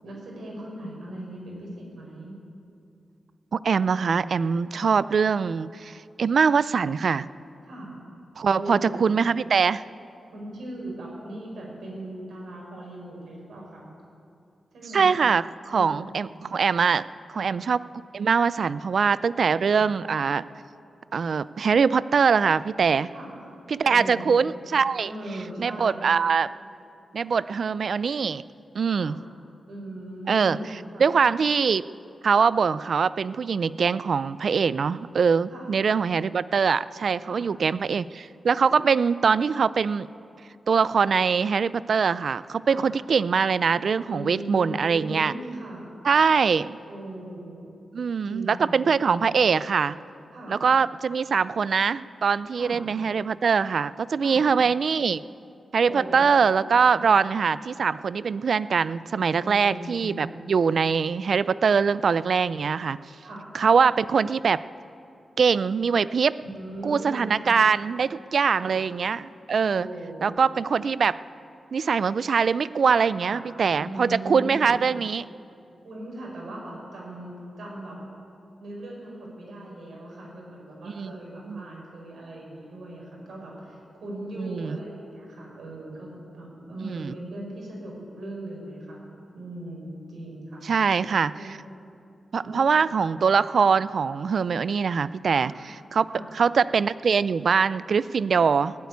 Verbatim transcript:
นักแสดงคนไหนอะไรยังไงเป็นพิเศษไหมของแอมนะคะแอมชอบเรื่องเอมม่าวัตสันค่ะค่ะพอพอจะคุ้นไหมคะพี่แต่คนชื่อแบบนี่แบบเป็นดาราฮอลลีวูดเลยหรือเปล่าคะใช่ไหมใช่ค่ะของแอมของแอมอะของแอมชอบเอมม่าวัตสันเพราะว่าตั้งแต่เรื่องอ่าเอ่อแฮร์รี่พอตเตอร์ละค่ะพี่แต่ค่ะพี่แต่อาจจะคุ้นใช่เออในใช่บทอ่าในบทเฮอร์ไมโอนี่อืม อืเออมค่ะด้วยความที่เขาอะบทของเขาอะเป็นผู้หญิงในแก๊งของพระเอกเนาะเออค่ะในเรื่องของแฮร์รี่พอตเตอร์อะใช่เขาก็อยู่แก๊งพระเอกแล้วเขาก็เป็นตอนที่เขาเป็นตัวละครในแฮร์รี่พอตเตอร์อะค่ะเขาเป็นคนที่เก่งมากเลยนะเรื่องของเวทมนต์อะไรเงี้ยอืมค่ะใช่โอ้โหอืมจริงแล้วก็เป็นเพื่อนของพระเอกค่ะค่ะแล้วก็จะมีสามคนนะตอนที่ค่ะเล่นเป็นแฮร์รี่พอตเตอร์ค่ะก็จะมีเฮอร์ไมโอนี่แฮร์รี่โอ้พอตเตอร์แล้วก็รอนค่ะที่สามคนที่เป็นเพื่อนกันสมัยแรอืกๆที่แบบมอยู่ในแฮร์รี่พอตเตอร์เรื่องตอนแรกๆอย่างเงี้ยค่ะค่ะเขาว่าเป็นคนที่แบบเก่งมีไหวพริบอืกู้สถานกามรณ์ได้ทุกอย่างเลยอย่างเงี้ยเออโอ้แล้วก็เป็นคนที่แบบนิสัยเหมือนผู้ชายเลยไม่กลัวอะไรอย่างเงี้ยพี่แต่อืพอจะคุ้นไหมคะเรื่องนี้ มคุ้นค่ะแต่ว่าแบบจำจำแบบเนื้อเรื่องทั้งหมดไม่ได้แล้วอะค่ะคือเหมือนแบบว่าเคอืมยแบบอ่านเคยอะไรอย่างนี้ด้วยอะค่ะก็แบบคุ้นออืยู่มอะไรอย่างเงี้ยค่ะเออก็แบบเอออืมเป็นเรื่องที่สนุกเรื่องหนึ่งเลยค่ะอืมจริงค่ะใช่ค่ะ เพราะเพราะว่าของตัวละครของเฮอร์ไมโอนี่นะคะพี่แต่เขาค่ะเขาจะเป็นนักเรียนอยู่บ้านกริฟฟินดอร์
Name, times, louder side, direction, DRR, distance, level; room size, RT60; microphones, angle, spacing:
voice 1, 0.0-2.4 4.7-4.9 7.6-7.9 8.5-9.0 10.3-13.9 14.7-15.1 15.7-16.5 17.3-17.5 19.7-19.9 23.1-23.3 23.9-24.3 25.0-26.0 28.9-29.2 29.7-31.1 35.5-35.7 37.3-37.5 42.7-42.9 44.1-45.8 46.9-47.7 48.2-48.8 49.1-49.5 50.3-50.6 52.5-52.8 54.1-54.5 55.9-56.3 57.0-57.1 59.4-60.4 63.2-63.5 66.4-67.6 68.6-68.8 69.7-70.3 73.2-73.4 73.8-74.8 75.8-78.0 78.6-89.0 89.3-91.0 91.3-91.5 92.4-92.6 95.3-95.5 96.1-96.3, right 1 dB, 85° right, -2 dB, 5.2 m, -39 dB
voice 2, 3.5-7.3 8.4-9.8 14.9-17.1 17.4-17.8 18.1-20.4 21.1-23.1 23.7-25.1 25.6-26.5 27.1-28.4 28.7-29.1 30.3-30.6 31.0-31.9 32.2-40.1 40.7-45.3 46.0-46.8 47.9-50.0 50.5-55.2 55.7-63.0 63.5-64.6 65.4-66.4 66.8-69.9 70.2-71.2 71.7-75.2 81.0-81.1 81.5-81.6 84.4-84.8 86.8-87.1 90.6-91.3 92.3-95.5 95.9-96.1 96.4-98.7, right 6 dB, 60° right, 17 dB, 0.3 m, -23 dB
17.5 x 8.2 x 9.5 m, 2.5 s
wide cardioid pair, 130°, 0 cm